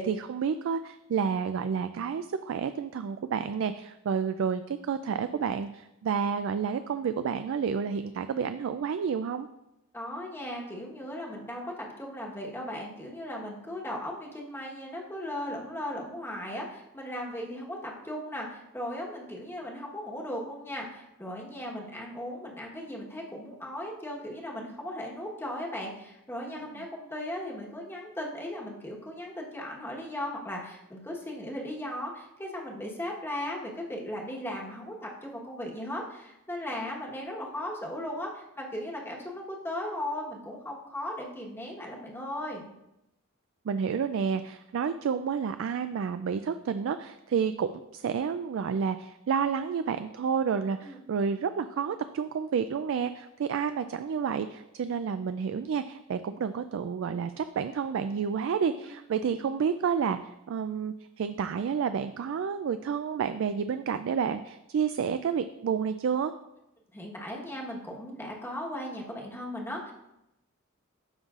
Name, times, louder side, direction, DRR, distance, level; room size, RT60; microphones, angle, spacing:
voice 1, 0.0-9.5 26.4-26.5 43.7-66.3, right 6 dB, 60° right, 10 dB, 0.3 m, -30 dB
voice 2, 9.9-42.7 50.8-51.0 66.9-69.9, left 1 dB, 10° left, -2 dB, 1.2 m, -37 dB
13.0 x 5.5 x 2.4 m, 0.88 s
head